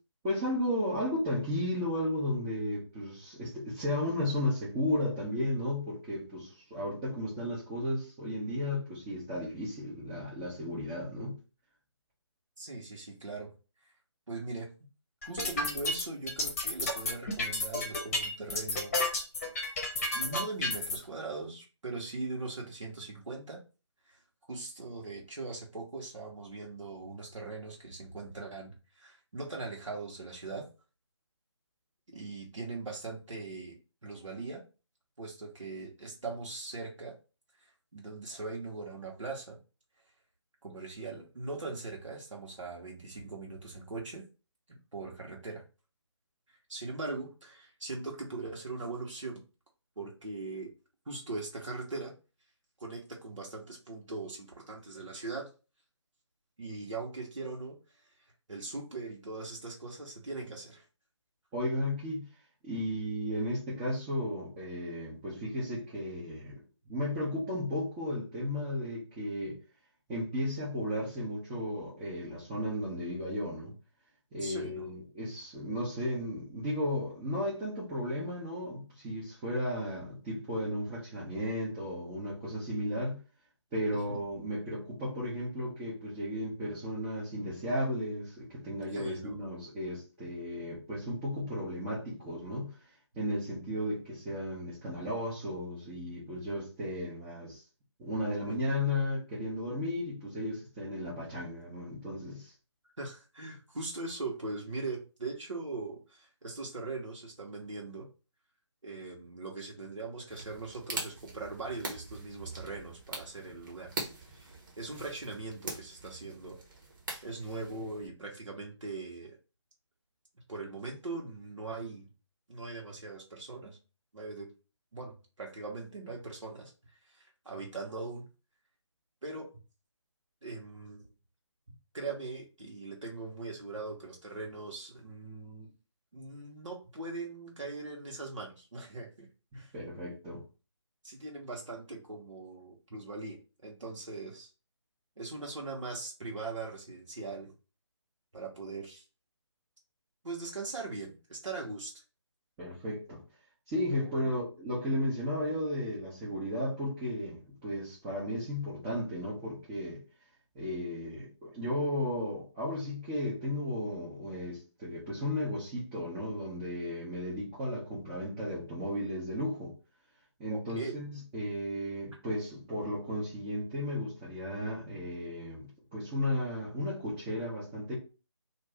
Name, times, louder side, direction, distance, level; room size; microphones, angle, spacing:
voice 1, 0.2-11.4 61.5-62.3 62.6-66.6 66.9-69.6 70.1-73.7 74.3-83.2 83.7-92.7 93.2-97.6 98.0-102.5 139.7-140.4 152.6-153.2 153.7-160.0 160.5-169.7 170.4-177.9, left 1 dB, 10° right, 0.7 m, -34 dB
voice 2, 12.6-13.5 14.3-14.7 15.3-19.0 20.1-23.6 24.1-24.2 24.5-30.7 32.1-33.7 34.0-34.6 35.2-37.1 37.9-39.6 40.6-44.2 44.9-45.6 46.7-49.4 50.0-50.7 51.1-52.1 52.8-55.5 56.6-57.8 58.5-60.8 74.4-74.9 84.0-84.2 88.9-89.3 98.4-98.5 103.0-108.1 108.8-113.9 114.3-114.5 114.8-116.6 117.2-119.4 120.5-122.1 122.5-123.8 124.1-124.5 124.9-126.7 127.0-128.3 129.2-129.5 130.4-131.1 131.9-135.7 136.1-139.3 139.5-139.7 140.3-140.4 141.0-143.4 143.6-144.5 145.2-147.5 148.3-149.0 150.2-151.9 153.9-154.3 170.5-170.9, right 3 dB, 85° right, 1.2 m, -40 dB
sound 1, 15.2-21.0, left 2 dB, 30° left, 0.9 m, -31 dB
sound 2, 110.3-118.1, right 2 dB, 45° right, 1.1 m, -43 dB
2.6 x 2.5 x 3.3 m
figure-of-eight pair, 155°, 16 cm